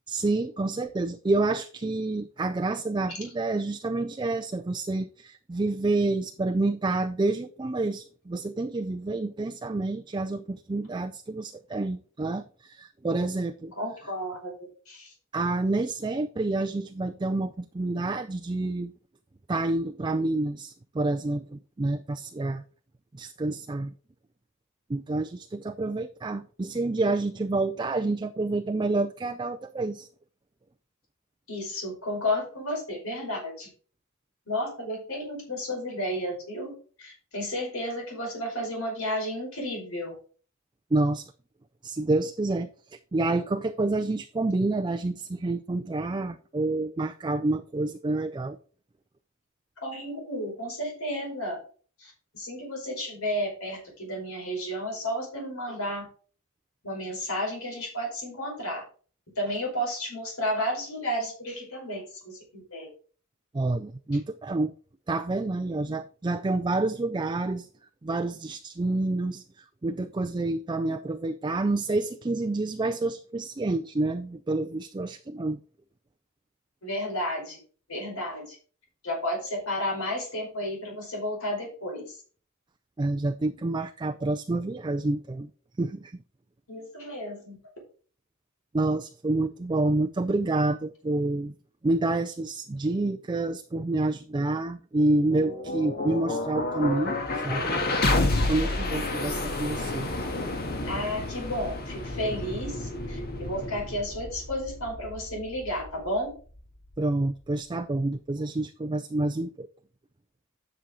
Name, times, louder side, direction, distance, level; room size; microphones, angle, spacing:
voice 1, 0.1-13.7 15.3-18.9 19.5-22.6 23.1-23.9 24.9-30.1 40.9-41.3 41.8-48.6 63.5-64.7 65.1-67.7 68.0-75.6 83.0-85.5 85.8-86.2 88.7-91.5 91.8-97.8 98.5-100.1 107.0-109.7, right 2 dB, 20° right, 0.4 m, -28 dB
voice 2, 13.8-14.5 14.9-15.1 31.5-33.7 34.5-36.7 37.0-40.1 49.8-51.6 52.0-56.0 56.8-58.8 59.4-62.9 76.8-77.6 77.9-78.6 79.0-82.2 86.7-87.6 100.8-106.3, equal, 75° left, 5.4 m, -32 dB
sound 1, 95.0-107.1, left 2 dB, 50° left, 1.7 m, -30 dB
10.0 x 6.3 x 3.9 m
head